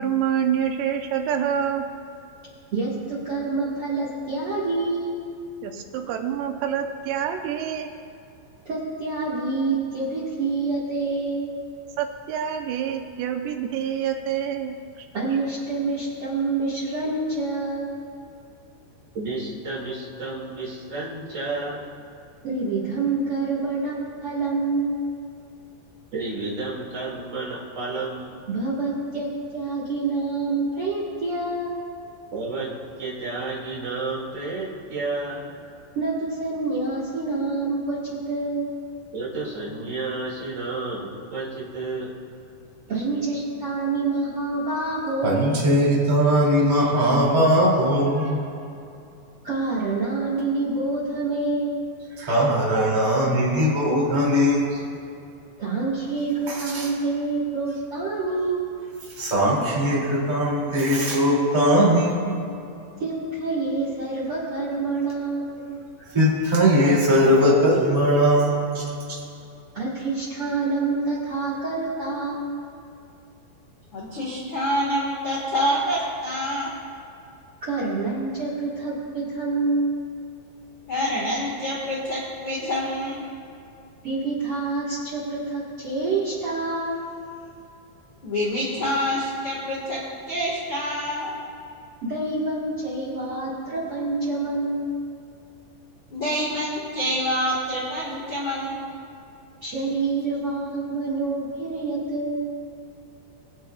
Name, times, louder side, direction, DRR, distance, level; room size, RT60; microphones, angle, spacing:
voice 1, 0.0-1.9 5.6-7.9 12.0-15.1, right 8 dB, 80° right, 4 dB, 2.7 m, -27 dB
voice 2, 2.7-5.2 8.6-11.5 15.1-17.9 22.4-23.9 24.2-25.0 28.5-31.8 35.9-38.7 42.9-45.5 49.4-51.8 55.6-58.7 63.0-65.8 69.7-72.5 77.6-79.9 84.0-87.0 92.0-94.9 99.6-102.4, right 3 dB, 60° right, -7 dB, 1.5 m, -27 dB
voice 3, 19.1-21.8 26.1-28.4 32.3-32.7 33.0-35.4 39.1-42.1 42.9-43.4, right 3 dB, 35° right, -6 dB, 1.2 m, -31 dB
voice 4, 45.2-48.4 52.2-54.9 56.5-56.9 59.2-62.3 66.1-68.8, equal, 15° right, -6 dB, 1.2 m, -20 dB
voice 5, 73.9-76.7 80.9-83.3 88.2-90.0 90.3-91.3 96.1-98.7, equal, 75° left, -6 dB, 1.1 m, -26 dB
22.0 x 8.5 x 2.3 m, 2.6 s
omnidirectional pair, 5.0 m